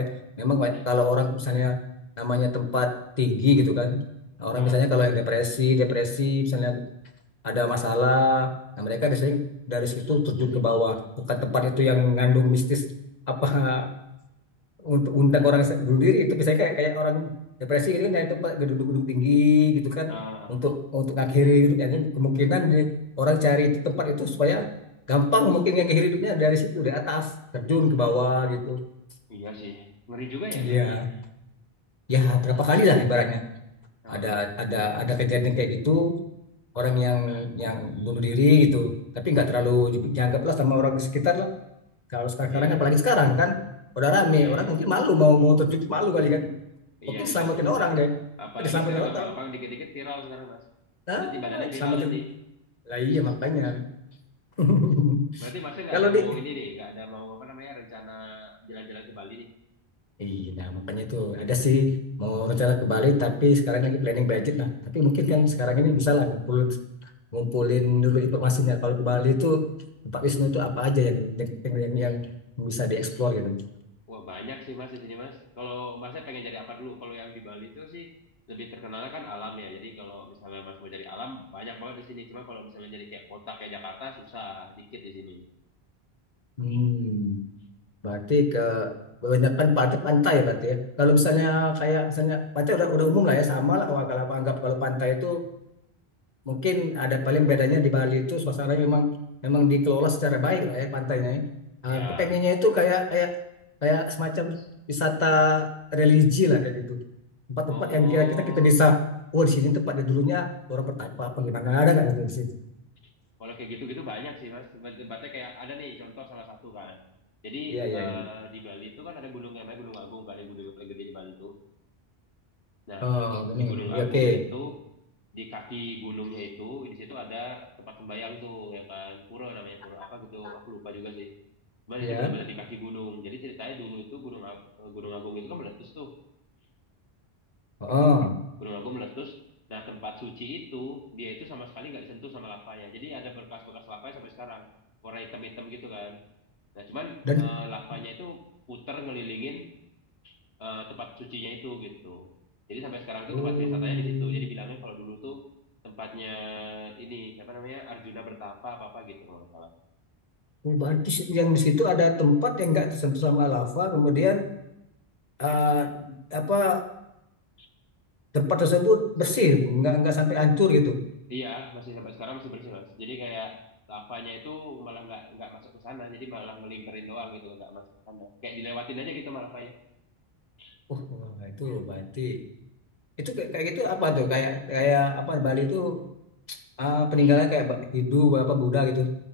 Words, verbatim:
Memang kalau orang misalnya namanya tempat tinggi gitu kan, orang misalnya kalau yang depresi, depresi misalnya ada masalah, nah mereka biasanya dari situ terjun ke bawah. Bukan tempat itu yang mengandung mistis apa untuk undang orang bunuh diri, itu biasanya kayak, kayak orang depresi ini naik tempat gedung-gedung tinggi gitu kan, Ah, untuk untuk akhiri hidupnya. Ini kemungkinan nih, orang cari itu tempat itu supaya gampang mungkin ngakhiri hidupnya dari situ, di atas terjun ke bawah gitu. iya sih. Ngeri juga ya. Iya, ya berapa kali lah ibaratnya ada Ah, ada ada kejadian kayak gitu, orang yang yang bunuh diri gitu, tapi nggak terlalu di- dianggap lah sama orang sekitar lah. Kalau sekarang, iya, apalagi sekarang kan udah rame, iya, orang mungkin malu mau mau terjun, malu kali kan, iya, mungkin iya. selamatin orang deh, Apalagi diselamatin sekarang orang. gampang-gampang dikit-dikit viral sekarang mas. Nah, Nanti badannya viral selamatin, nanti. lah iya makanya. Berarti masnya nggak Kalau ada di, mau ini nih, nggak ada mau apa namanya rencana jalan-jalan ke Bali nih. iya nah, makanya itu ada sih mau rencana ke Bali, tapi sekarang lagi planning budget nah, tapi mungkin kan sekarang ini bisa lah ngumpul, ngumpulin dulu informasinya kalau ke Bali itu tempat wisata itu apa aja yang yang, yang, yang bisa dieksplor gitu. Wah banyak sih mas di sini mas. Kalau masnya pengen cari apa dulu? Kalau yang di Bali itu sih lebih terkenalnya kan alam ya. Jadi kalau misalnya mas mau cari alam banyak banget di sini. Cuma kalau misalnya jadi kayak kota kayak Jakarta susah dikit di sini. Hmm, berarti ke kebanyakan pantai-pantai berarti ya. Kalau misalnya kayak misalnya pantai udah udah umum lah ya, sama lah kalau kalau anggap kalau pantai itu mungkin ada paling bedanya di Bali itu suasananya memang memang dikelola secara baik lah ya pantainya ya. Ah, aku Ya, pengennya itu kayak kayak kayak semacam wisata religi lah kayak gitu. Tempat-tempat yang kira-kira kita bisa, oh oh di sini tempatnya dulunya orang bertapa apa gimana, ada nggak gitu di sini? kalau kayak gitu-gitu banyak sih mas. Tempatnya kayak ada nih contoh salah satu kan. Jadi Iya iya iya. eh, di Bali itu kan ada gunung yang namanya Gunung Agung kan, yang gunung paling gede di Bali itu. Nah, Oh di ini, Gunung iya, oke. Agung itu di kaki gunungnya itu di situ ada tempat sembayang tuh ya kan, pura namanya pura apa gitu, aku lupa juga sih. Cuman ini benar-benar Ya. di kaki gunung. Jadi ceritanya dulu itu Gunung Ag- Gunung Agung itu kan meletus tuh. Oh. Gunung Agung meletus. Nah tempat suci itu dia itu sama sekali nggak disentuh sama lavanya. Jadi ada bekas-bekas lavanya sampai sekarang, warna hitam-hitam gitu kan. Nah cuman Dan eh, lavanya itu puter ngelilingin eh, tempat sucinya itu gitu. Jadi sampai sekarang tuh tempat wisatanya di situ. Jadi oh, bilangnya kalau dulu tuh tempatnya ini apa namanya Arjuna bertapa apa apa gitu kalau nggak salah. oh, berarti yang di situ ada tempat yang nggak tersentuh sama lava, kemudian eh, apa tempat tersebut bersih, nggak nggak sampai hancur gitu. Iya masih sampai sekarang masih bersih mas. Jadi kayak lavanya itu malah nggak nggak masuk ke sana. Jadi malah ngelingkerin doang gitu nggak masuk ke sana. Kayak dilewatin aja gitu malah lavanya. Oh, wah, itu berarti itu kayak, kayak gitu apa tuh? Kayak kayak apa Bali itu ah, peninggalan kayak hidu apa Buddha gitu.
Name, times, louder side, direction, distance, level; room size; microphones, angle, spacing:
voice 1, 0.0-1.8 2.2-4.0 4.4-6.8 7.4-12.8 13.3-13.9 14.8-17.3 17.6-20.1 20.5-22.9 23.2-24.7 25.1-28.8 30.5-31.0 32.1-33.4 34.1-36.2 36.7-41.5 42.1-43.6 44.0-46.5 47.2-48.2 48.6-49.3 51.1-52.2 52.9-53.9 54.6-55.4 55.9-56.2 60.2-66.8 67.3-69.7 70.1-72.2 72.6-73.6 86.6-87.4 88.0-88.9 89.2-95.4 96.4-99.2 99.4-101.5 101.8-103.4 103.8-104.6 104.9-107.0 107.5-109.0 109.3-112.5 117.7-118.2 123.0-124.4 130.4-130.5 132.0-132.3 137.8-138.4 147.3-147.4 153.3-154.4 160.6-164.5 165.4-166.8 168.3-171.0 180.9-182.4 183.2-186.0 186.5-189.1, left 4 dB, 40° left, 1.7 m, -23 dB
voice 2, 4.5-4.8 20.1-20.6 29.3-31.2 34.0-34.5 42.5-42.9 44.3-44.8 47.0-48.0 48.4-50.7 51.2-52.3 55.4-59.5 74.1-78.1 78.5-85.4 101.9-102.4 107.7-108.8 113.0-113.1 113.4-117.0 117.4-121.6 122.9-123.2 123.6-124.8 125.3-131.3 131.9-136.1 138.6-139.4 139.7-144.7 145.0-146.2 146.7-149.7 150.2-152.3 152.7-155.5 155.8-159.7 163.2-163.3 167.6-167.7 171.3-179.8 180.6-180.8, left 2 dB, 75° left, 1.6 m, -39 dB
15.0 x 14.5 x 5.7 m
omnidirectional pair, 1.1 m